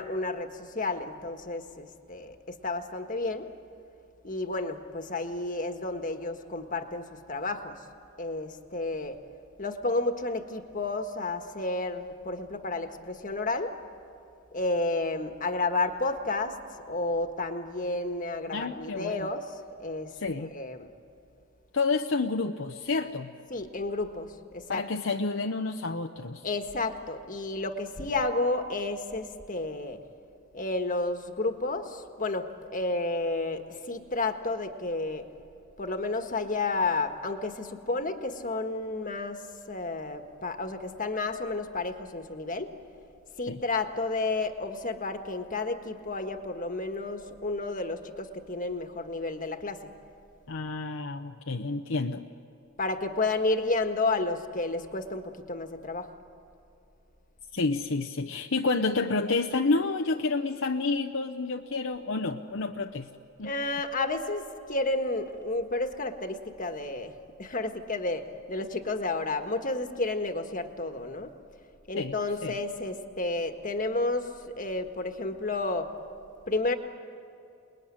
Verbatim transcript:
una red social, entonces este, está bastante bien. Y bueno, pues ahí es donde ellos comparten sus trabajos. Este, los pongo mucho en equipos a hacer, por ejemplo, para la expresión oral, eh, a grabar podcasts o también a grabar ah, videos. Bueno. Este, sí. eh, Todo esto en grupos, ¿cierto? Sí, en grupos, exacto. Para que se ayuden unos a otros. Exacto, y lo que sí hago es, este, en los grupos, bueno, eh, sí trato de que por lo menos haya, aunque se supone que son más, eh, pa, o sea, que están más o menos parejos en su nivel, sí, sí trato de observar que en cada equipo haya por lo menos uno de los chicos que tienen mejor nivel de la clase. Ah, ok, entiendo. Para que puedan ir guiando a los que les cuesta un poquito más de trabajo. Sí, sí, sí. Y cuando te protestan, no, yo quiero mis amigos, yo quiero, o no, o no protestan. Ah, a veces quieren, pero es característica de, ahora sí que de, de los chicos de ahora, muchas veces quieren negociar todo, ¿no? Entonces, sí, sí. este, tenemos, eh, por ejemplo, primero,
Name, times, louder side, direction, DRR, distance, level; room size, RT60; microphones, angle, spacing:
voice 1, 0.0-3.5 4.2-7.8 8.2-9.2 9.6-13.7 14.5-16.6 16.9-19.5 19.8-20.1 20.4-20.9 23.5-24.8 26.4-30.0 30.5-35.2 35.8-42.7 43.4-49.9 52.8-56.1 63.4-67.1 67.4-71.3 71.9-75.9 76.5-76.8, left 2 dB, 40° left, 6 dB, 1.6 m, -31 dB
voice 2, 18.5-19.3 20.2-20.5 21.7-23.3 24.7-26.5 43.5-43.6 50.5-52.2 57.5-63.1 63.4-63.5 72.0-72.1 72.4-72.6, left 3 dB, 60° left, 4 dB, 0.8 m, -29 dB
28.0 x 20.5 x 9.9 m, 2.6 s
head